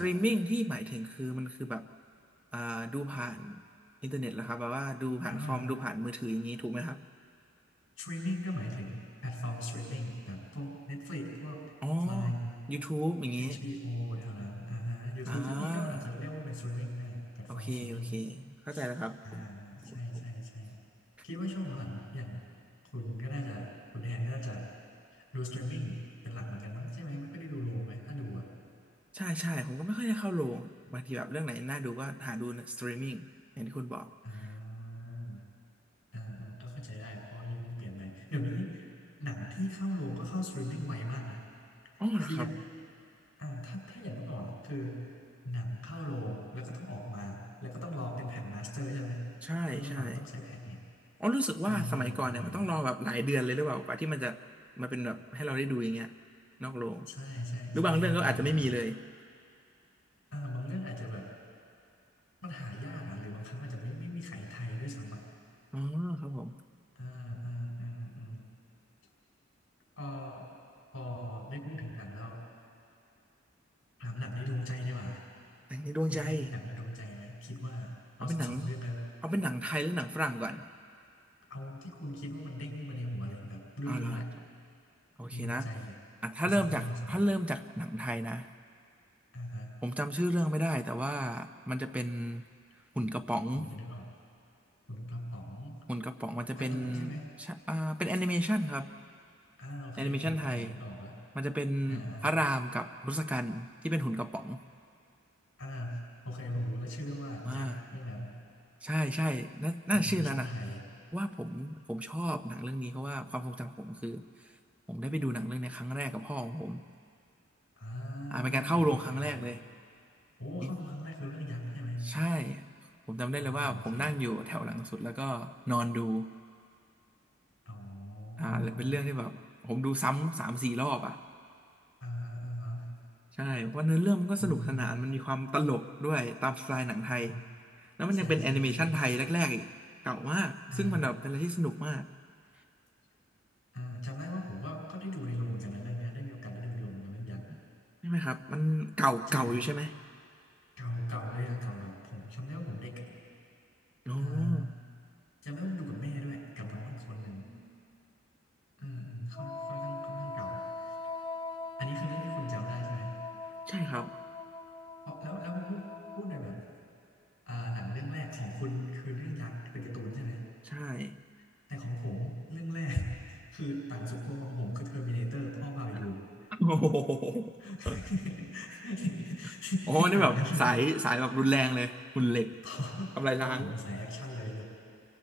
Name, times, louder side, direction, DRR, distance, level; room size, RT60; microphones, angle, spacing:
voice 1, 0.0-1.9 2.5-3.6 4.0-7.0 11.8-12.4 12.7-13.6 15.3-16.1 17.5-19.5 19.8-20.2 29.1-33.3 33.6-34.1 42.0-42.4 49.4-50.2 51.2-54.4 54.8-56.1 56.6-57.1 57.7-59.0 65.7-66.6 75.7-76.5 78.2-78.7 79.2-80.7 83.9-84.2 85.2-85.7 86.2-88.5 89.8-92.5 93.0-93.7 95.9-97.1 97.5-99.0 100.0-100.8 101.3-104.6 107.5-107.8 108.8-110.5 111.1-114.2 114.9-116.8 118.3-119.6 120.6-120.8 122.0-122.7 123.1-126.4 128.4-129.4 129.6-131.2 133.4-137.4 138.0-139.7 140.0-142.1 148.0-149.9 154.1-154.7 163.7-164.1 170.7-171.2 176.6-177.5 177.9-178.0 179.9-182.5 183.2-183.7, equal, 5° right, 7 dB, 0.7 m, -32 dB
voice 2, 5.3-5.7 8.0-11.6 12.0-12.6 13.4-18.2 18.7-18.9 19.2-20.8 21.2-22.5 22.9-24.7 25.3-28.5 34.2-35.4 36.1-38.9 39.2-41.4 42.2-42.6 43.4-45.1 45.4-49.3 49.7-50.8 51.6-52.8 57.1-58.8 60.3-61.3 62.4-65.3 67.0-68.5 70.0-70.5 70.9-72.5 74.0-75.3 76.1-77.9 78.2-79.1 81.5-84.3 85.3-86.0 86.4-87.2 89.3-89.8 93.5-94.1 94.9-95.8 96.6-97.3 99.6-101.2 101.9-102.3 105.6-108.4 109.9-110.8 117.8-119.6 120.4-122.1 123.4-124.2 127.7-129.0 132.0-133.0 134.4-135.0 137.1-137.5 138.2-139.2 140.7-141.1 143.7-147.4 149.3-149.7 150.8-153.1 154.2-154.7 155.4-157.6 158.8-160.9 161.8-163.2 165.1-165.9 166.2-166.6 167.5-170.5 171.7-176.5 177.6-180.7 182.6-184.6, left 1 dB, 80° left, -2 dB, 5.3 m, -38 dB
Wind instrument woodwind instrument, 159.3-166.7, left 3 dB, 25° left, 0.9 m, -41 dB
29.5 x 24.5 x 4.5 m, 2.4 s
head